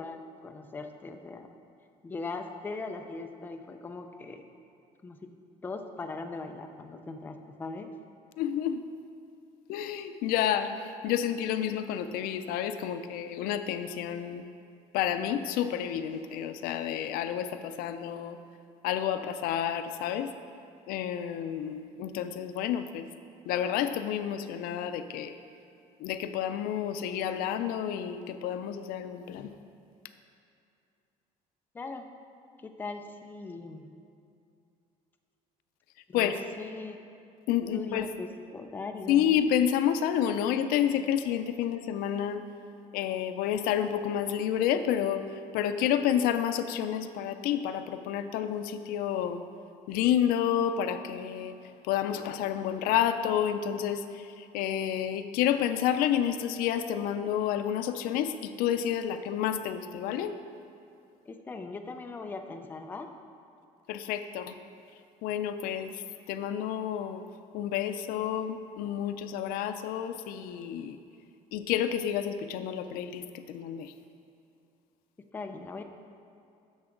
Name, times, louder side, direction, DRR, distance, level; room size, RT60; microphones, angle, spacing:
voice 1, 0.0-1.5 2.0-4.4 5.0-5.3 5.6-7.9 31.7-32.1 32.6-33.9 36.1-36.3 36.6-37.0 37.7-39.3 61.3-63.1 75.3-75.8, left 3 dB, 15° left, 5 dB, 0.4 m, -40 dB
voice 2, 8.4-8.8 9.7-14.5 14.9-18.4 18.8-20.3 20.9-23.0 23.5-25.4 26.0-29.5 36.1-36.4 37.5-38.1 39.1-42.4 42.9-49.4 49.9-51.6 51.8-60.4 63.9-64.6 65.2-66.0 66.3-67.2 67.5-71.0 71.5-73.9, left 10 dB, 85° left, 10 dB, 0.5 m, -30 dB
10.5 x 7.0 x 3.8 m, 2.5 s
cardioid pair, 165°, 15 cm